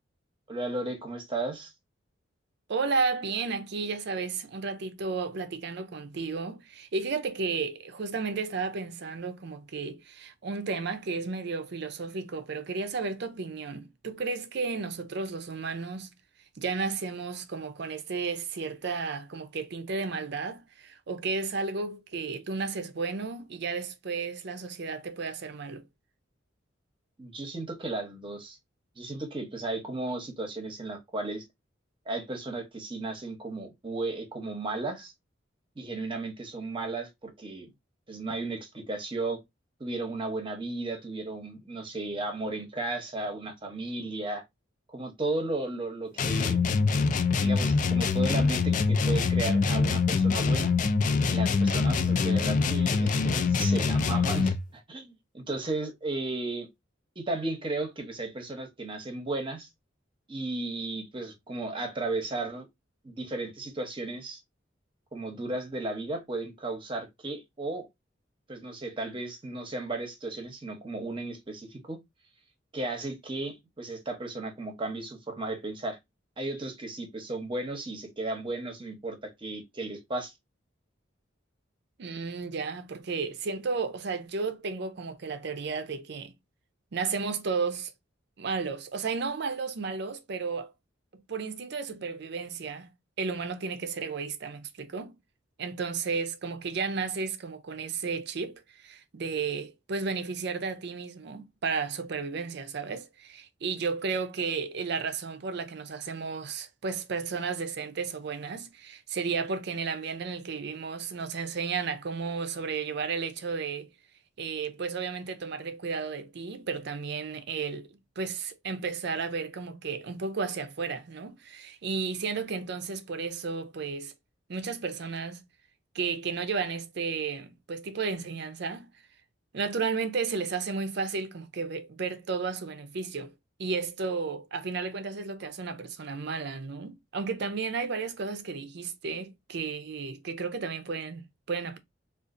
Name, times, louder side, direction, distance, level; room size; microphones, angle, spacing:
voice 1, 0.5-1.7 27.2-28.6 29.0-31.4 32.1-35.1 35.8-37.7 38.1-39.4 39.8-44.4 44.9-46.6 47.4-50.7 51.3-56.7 57.2-59.7 60.3-62.6 63.0-64.4 65.1-67.9 68.5-72.0 72.7-76.0 76.4-80.3, right 2 dB, 25° right, 0.8 m, -34 dB
voice 2, 2.7-16.1 16.6-25.8 82.0-86.3 86.9-87.9 88.4-90.7 91.1-92.9 93.2-95.2 95.6-113.9 114.4-117.9 118.2-124.1 124.5-125.4 125.9-128.9 129.5-133.3 133.6-141.8, right 4 dB, 60° right, 0.5 m, -33 dB
sound 1, 46.2-54.6, left 4 dB, 40° left, 0.3 m, -24 dB
3.7 x 2.4 x 2.5 m
head